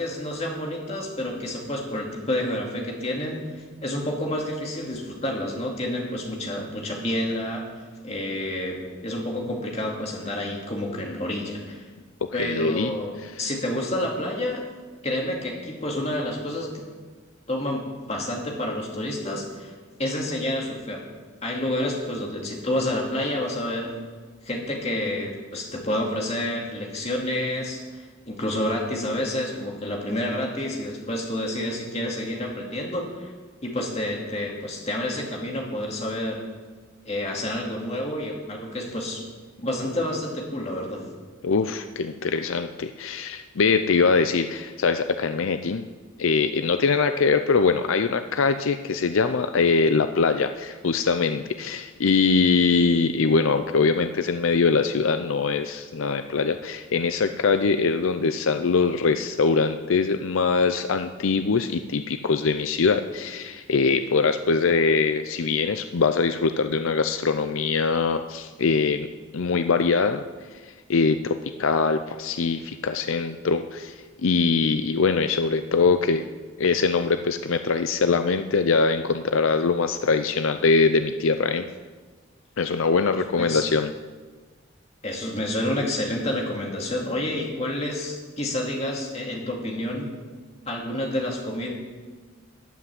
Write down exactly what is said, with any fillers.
no sean bonitas, pero quizá pues por el tipo de geografía que tienen, es un poco más difícil disfrutarlas, ¿no? Tienen pues mucha, mucha piedra, eh, es un poco complicado pues andar ahí como que en la orilla. Ok. Pero si te gusta la playa, créeme que aquí pues una de las cosas que toman bastante para los turistas es enseñar a surfear. Hay lugares pues donde si tú vas a la playa vas a ver gente que pues, te puede ofrecer lecciones, incluso gratis a veces, como que la primera gratis y después tú decides si quieres seguir aprendiendo y pues te, te, pues, te abre ese camino a poder saber eh, hacer algo nuevo y algo que es pues bastante, bastante cool, la verdad. Uf, qué interesante. Ve, te iba a decir, sabes, acá en Medellín, eh, no tiene nada que ver, pero bueno, hay una calle que se llama eh, La Playa, justamente. Y, y bueno, aunque obviamente es en medio de la ciudad, no es nada de playa. En esa calle es donde están los restaurantes más antiguos y típicos de mi ciudad. Eh, podrás, pues, de, si vienes, vas a disfrutar de una gastronomía eh, muy variada, eh, tropical, pacífica, centro. Y, y bueno, y sobre todo que ese nombre pues que me trajiste a la mente, allá encontrarás lo más tradicional de, de mi tierra, ¿eh? Es una buena Pues recomendación. eso me suena una excelente recomendación. Oye, ¿y cuál es, quizá digas, en en tu opinión, algunas de las comidas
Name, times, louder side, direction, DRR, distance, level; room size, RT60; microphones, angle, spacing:
voice 1, 0.0-3.4 3.8-7.6 8.0-11.9 12.3-14.6 15.0-16.8 17.5-19.7 20.0-21.0 21.4-23.9 24.4-33.3 33.6-36.4 37.0-39.2 39.6-41.0 83.4-83.6 85.0-90.1 90.7-91.7, left 1 dB, 30° left, -1 dB, 2.3 m, -29 dB
voice 2, 12.4-12.9 13.2-13.5 41.4-45.8 46.2-69.1 69.3-70.2 70.6-76.2 76.6-81.6 82.6-83.9, left 4 dB, 75° left, 9 dB, 0.5 m, -22 dB
14.5 x 5.9 x 9.7 m, 1.5 s
head